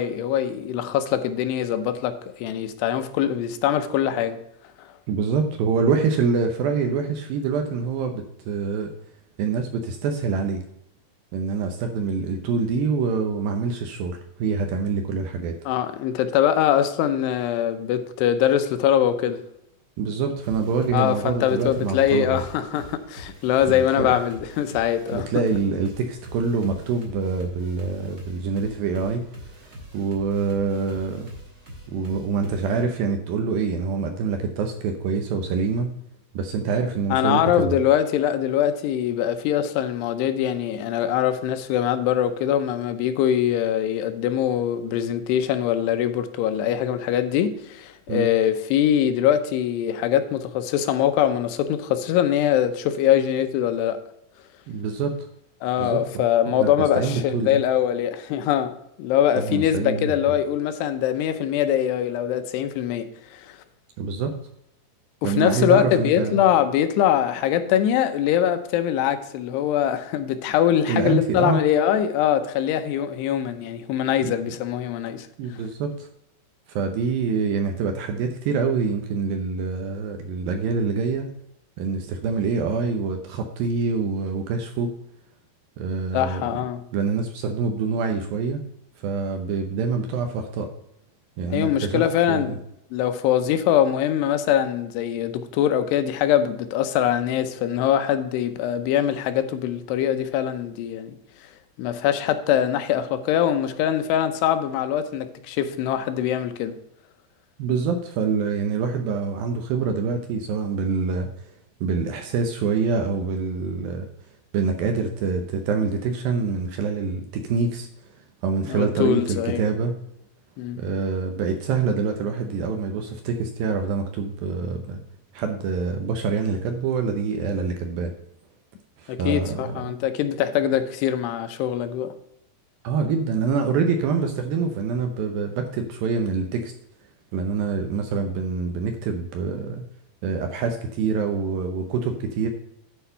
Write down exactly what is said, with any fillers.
هو يلخص لك الدنيا، يظبط لك، يعني يستعمل في كل بيستعمل في كل حاجة. بالظبط. هو الوحش اللي في رأيي الوحش فيه دلوقتي ان هو بت الناس بتستسهل عليه، ان انا استخدم ال- التول دي و- وما اعملش الشغل، هي هتعمل لي كل الحاجات. اه، انت انت بقى اصلا آه، بتدرس لطلبة وكده. بالظبط، فانا بواجه اه، الموضوع فانت ده بت- دلوقتي مع بتلاقي اه الطلبة. لا زي ما انا بتلاقي بعمل ساعات اه. بتلاقي ال- التكست كله مكتوب آه، بال بالجنريتيف اي اي، و... و... وما انتش عارف يعني تقول له ايه. يعني هو مقدم لك التاسك كويسة وسليمة، بس انت عارف ان مش انا هو اللي اعرف كاتبها. دلوقتي، لا دلوقتي بقى في اصلا المواضيع دي، يعني انا اعرف ناس في جامعات بره وكده، هم لما بييجوا ي- يقدموا برزنتيشن ولا ريبورت ولا اي حاجه من الحاجات دي، مم. آه، في دلوقتي حاجات متخصصه، مواقع ومنصات متخصصه ان هي تشوف اي اي جينيريتد ولا لا. بالظبط. اه، بالظبط، احنا فالموضوع ما بنستعين بقاش بالتول زي دي. الاول يعني اه، اللي هو بقى لا، في احنا نسبه بنستعين كده، اللي هو بال... يقول مثلا ده مية في المية ده اي اي، لو ده تسعين في المية. بالظبط. وفي فانا نفس عايز الوقت اعرف انت. بيطلع بيطلع حاجات تانية اللي هي بقى بتعمل العكس، اللي هو بتحول الحاجة اللي الانتي طالعة من ال اه إيه آي اه تخليها هيومن، يعني هيومنايزر، بيسموه هيومنايزر. بالظبط. فدي يعني هتبقى تحديات كتير قوي يمكن لل... للاجيال اللي جايه، ان استخدام الاي اي وتخطيه و- وكشفه. صح آه، اه. لان الناس بتستخدمه بدون وعي شويه، فدايما بتقع في اخطاء. يعني هي انا المشكلة اكتشفت. فعلا لو في وظيفة مهمة مثلا زي دكتور أو كده، دي حاجة بتأثر على الناس، فإن هو حد يبقى بيعمل حاجاته بالطريقة دي فعلا، دي يعني ما فيهاش حتى ناحية أخلاقية، والمشكلة إن فعلا صعب مع الوقت إنك تكشف إن هو حد بيعمل كده. بالظبط. فال يعني الواحد بقى عنده خبره دلوقتي، سواء بال بالاحساس شويه، او بال بانك قادر ت- ت- تعمل ديتكشن من خلال التكنيكس، او من أو خلال طريقه التولز أيوة. الكتابه. مم. آه، بقت سهلة دلوقتي. الواحد ي- أول ما يبص في تكست يعرف ده مكتوب آه، حد بشر يعني اللي كاتبه، ولا دي آلة اللي كاتباه. ف اكيد صح، انت اكيد بتحتاج ده كتير مع شغلك بقى. اه جدا. انا اوريدي كمان بستخدمه في ان انا ب... ب... بكتب شوية من التكست. لان انا مثلا بن... بنكتب آه، آه، ابحاث كتيرة و... وكتب كتير.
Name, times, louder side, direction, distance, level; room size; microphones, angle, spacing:
voice 1, 0.0-4.4 4.8-4.9 15.7-19.4 20.9-25.3 37.1-54.0 55.6-63.6 65.2-75.3 86.1-86.8 91.5-92.6 92.9-101.2 101.8-106.7 118.6-119.7 120.6-120.8 129.1-132.1, left 10 dB, 80° left, 2.8 m, -23 dB
voice 2, 5.1-8.9 9.4-10.6 11.3-15.6 20.0-22.4 23.7-24.2 25.1-29.3 29.6-31.3 31.9-36.0 36.3-37.7 48.1-48.3 54.7-55.2 55.8-57.6 59.4-60.1 64.0-64.4 65.2-66.4 70.9-71.6 74.2-74.6 75.4-76.1 76.8-81.3 81.8-84.9 85.8-86.4 86.9-88.6 89.0-90.7 91.4-92.0 92.3-92.6 107.6-111.5 111.8-114.1 114.5-117.9 118.4-120.0 120.8-125.0 125.3-128.1 129.0-130.0 132.8-136.7 137.3-139.8 140.2-142.5, right 5 dB, 75° right, 2.3 m, -25 dB
sound 1, 20.4-32.8, equal, 30° right, 1.3 m, -43 dB
10.0 x 4.7 x 5.5 m
omnidirectional pair, 4.8 m